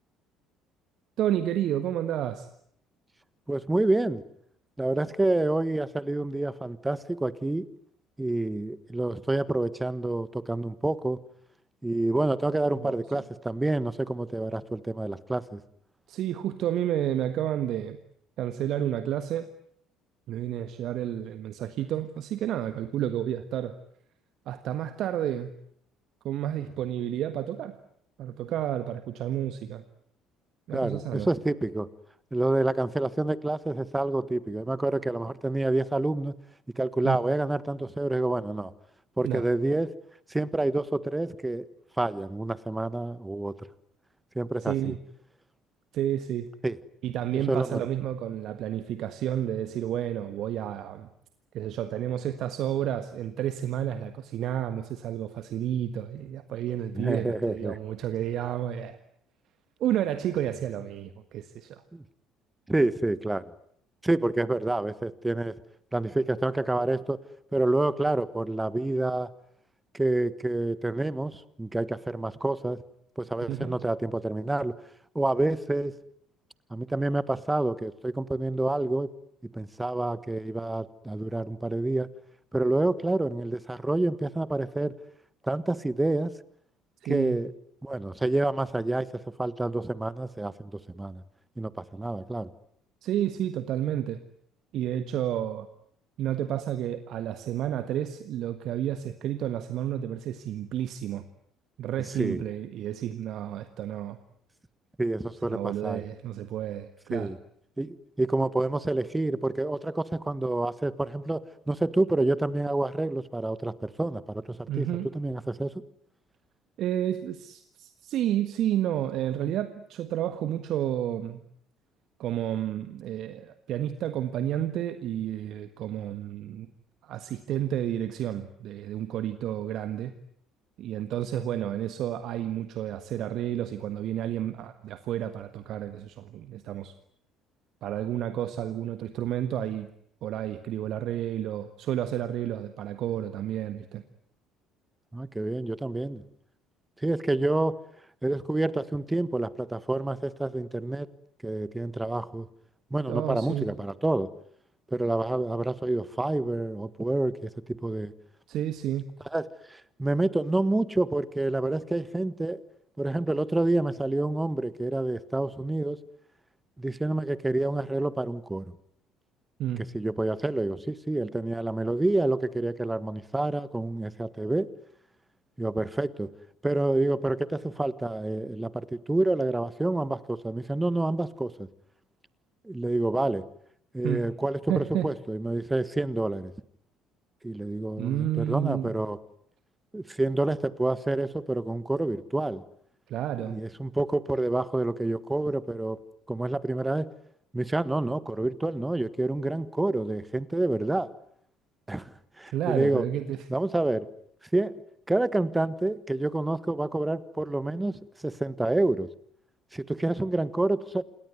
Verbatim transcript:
Tony, querido, ¿cómo andás? Pues muy bien. La verdad es que hoy ha salido un día fantástico aquí y lo estoy aprovechando tocando un poco. Y bueno, tengo que dar un par de clases también. No sé cómo te verás tú el tema de las clases. Sí, justo a mí me, me acaban de cancelar una clase, me viene a llegar el, el mensajito, así que nada, calculo que voy a estar hasta más tarde con más disponibilidad para tocar, para tocar, para escuchar música, una cosa Claro, eso sana. es típico. Lo de la cancelación de clases es algo típico. Yo me acuerdo que a lo mejor tenía diez alumnos y calculaba, voy a ganar tantos euros. Y digo, bueno, no, porque No, de diez siempre hay dos o tres que fallan una semana u otra. Siempre es así. sí, sí, sí. Sí, Y también eso es lo pasa lo normal. mismo con la planificación de decir, bueno, voy a, qué sé yo, tenemos estas obras, en tres semanas la cocinamos, es algo facilito, y después viene el pibe, no te digo mucho que digamos, eh, uno era chico y hacía lo mismo, qué sé yo. Sí, sí, claro. Sí, porque es verdad, a veces tienes, planificas, tengo que acabar esto, pero luego, claro, por la vida que, que tenemos, que hay que hacer más cosas, pues a veces no te da tiempo a terminarlo. O a veces, a mí también me ha pasado que estoy componiendo algo y pensaba que iba a durar un par de días, pero luego, claro, en el desarrollo empiezan a aparecer tantas ideas Sí, que, bueno, se lleva más allá y si hace falta dos semanas, se hacen dos semanas y no pasa nada, claro. sí, sí, totalmente. Y de hecho, ¿no te pasa que a la semana tres lo que habías escrito en la semana uno te parece simplísimo, re Sí, simple, y decís, no, esto no. sí, eso Es suele una pasar. boludez, no se puede. Sí. Claro. Y, y como podemos elegir, porque otra cosa es cuando haces, por ejemplo, no sé tú, pero yo también hago arreglos para otras personas, para otros artistas. ¿Tú Ujú. también haces eso? Eh, s- sí, sí, no. En realidad yo trabajo mucho como mm, eh, pianista acompañante y eh, como mm, asistente de dirección de, de un corito grande. Y entonces, bueno, en eso hay mucho de hacer arreglos y cuando viene alguien a- de afuera para tocar, qué sé yo, estamos para alguna cosa, algún otro instrumento, ahí por ahí escribo el arreglo. Suelo hacer arreglos de- para coro también, ¿viste? Ah, qué bien, yo también. Sí, es que yo he descubierto hace un tiempo las plataformas estas de internet que tienen trabajo, bueno, no Oh, para música, sí. para todo, pero la, habrás oído Fiverr, Upwork y ese tipo de, Sí, sí. entonces, me meto, no mucho porque la verdad es que hay gente, por ejemplo, el otro día me salió un hombre que era de Estados Unidos diciéndome que quería un arreglo para un coro, que si Mm. yo podía hacerlo. Digo, sí, sí, él tenía la melodía, lo que quería que la armonizara con un S A T B. Digo, perfecto. Pero digo, ¿pero qué te hace falta? Eh, ¿la partitura, la grabación o ambas cosas? Me dice, no, no, ambas cosas. Y le digo, vale, eh, Mm. ¿cuál es tu presupuesto? Y me dice cien dólares. Y le digo, perdona, Mm, pero cien dólares te puedo hacer eso, pero con un coro virtual. Y claro. es un poco por debajo de lo que yo cobro, pero como es la primera vez, me dice, ah, no, no, coro virtual no, yo quiero un gran coro de gente de verdad. Y le Claro, pero ¿qué digo, te... vamos a ver, cien cada cantante que yo conozco va a cobrar por lo menos sesenta euros. Si tú quieres un gran coro, tú sabes,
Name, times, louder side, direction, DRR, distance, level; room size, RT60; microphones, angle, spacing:
voice 1, 1.2-2.5 12.8-13.2 16.1-18.0 18.4-19.5 20.3-23.8 24.5-25.5 26.2-27.8 28.2-29.8 30.7-31.3 37.0-37.2 39.2-39.4 44.6-45.0 45.9-46.5 47.0-51.1 51.5-59.0 59.8-61.8 73.5-73.8 87.0-87.4 93.0-94.2 94.7-95.7 96.2-101.2 101.8-104.2 105.5-107.3 114.7-115.1 116.8-121.4 122.2-126.7 127.0-130.1 130.8-136.9 137.8-139.9 140.2-144.0 153.1-153.7 158.5-159.1 169.6-169.9 184.0-184.2 184.7-185.1 188.0-188.9 193.1-193.6 202.5-203.4, right 11 dB, 55° right, 10 dB, 1.5 m, -31 dB
voice 2, 3.5-4.2 4.8-7.6 8.2-11.2 11.8-15.6 30.7-31.9 32.3-36.3 36.8-38.7 39.2-39.9 40.3-41.7 42.0-43.6 44.3-44.9 46.6-46.7 47.3-47.8 56.9-57.8 61.9-62.0 62.7-63.4 64.0-65.5 65.9-67.2 67.5-69.3 69.9-72.8 73.2-74.7 75.1-76.0 76.7-79.1 79.5-82.1 82.5-84.9 85.4-86.3 87.1-87.5 87.8-91.2 91.6-92.5 102.2-102.4 105.0-106.0 107.1-107.4 107.8-114.9 115.1-115.8 145.1-146.2 147.0-147.8 148.2-151.1 151.4-152.5 152.9-154.3 154.9-158.1 159.3-162.6 163.0-166.0 166.8-168.6 169.9-174.7 175.6-176.3 176.6-181.7 182.6-183.5 183.9-186.5 187.4-189.2 189.9-192.6 193.4-196.0 196.3-197.1 197.5-201.1 201.9-202.0 202.4-203.0 203.5-204.1 204.5-204.7 205.1-209.1 209.7-211.0, right 2 dB, 15° right, 17 dB, 1.5 m, -28 dB
28.0 x 21.5 x 9.6 m, 0.69 s
figure-of-eight pair, 55°, 0 cm